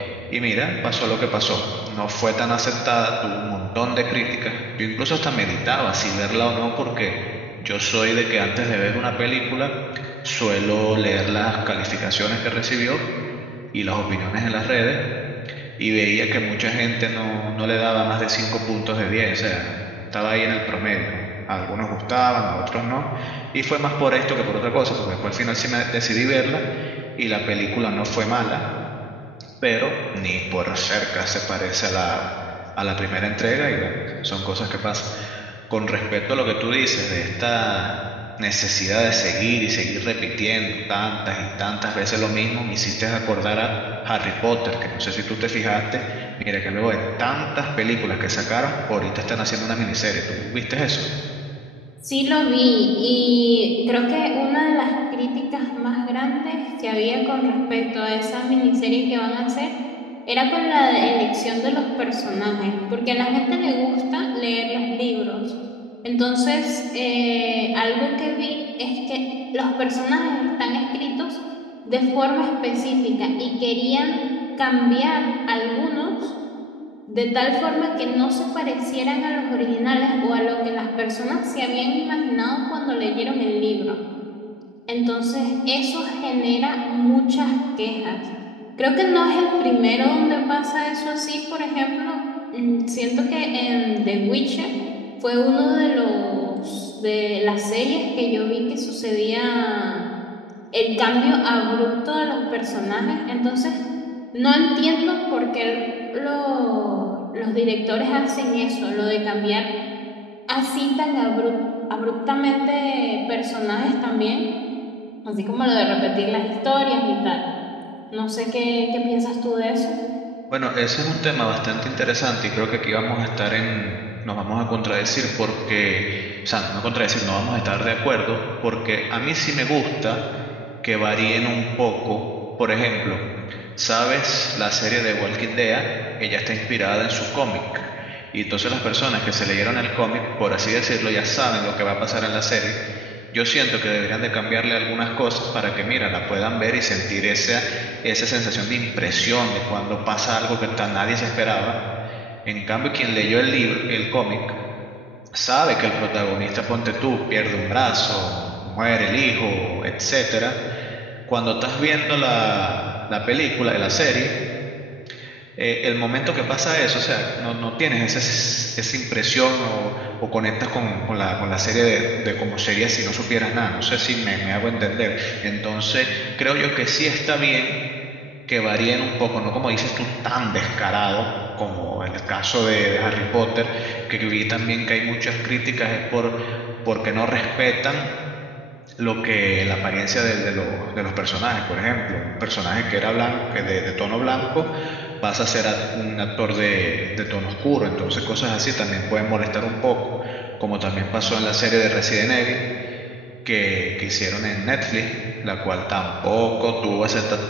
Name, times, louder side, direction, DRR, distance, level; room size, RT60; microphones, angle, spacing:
voice 1, 0.0-7.3 7.6-13.0 13.3-13.5 13.7-15.0 15.4-19.8 20.1-28.6 29.4-32.3 32.8-37.9 38.4-43.7 44.0-51.1 120.5-130.5 130.8-132.2 132.6-133.2 133.5-135.8 136.2-154.4 155.3-164.3 165.1-177.8 178.5-181.3 181.6-188.1 189.0-203.1 203.4-205.1 205.4-207.4, right 3 dB, 25° right, 2 dB, 2.8 m, -22 dB
voice 2, 52.0-59.7 60.3-65.4 66.0-69.2 69.5-71.4 71.8-74.2 74.6-76.3 77.1-84.0 84.9-88.2 88.8-92.2 92.5-94.7 95.2-100.1 100.7-103.8 104.3-105.8 106.1-109.7 110.5-111.6 111.9-114.4 115.2-117.5 118.1-119.9, left 1 dB, 10° left, 3 dB, 5.8 m, -21 dB
26.0 x 25.5 x 8.7 m, 2.5 s
supercardioid pair, 125°, 0 cm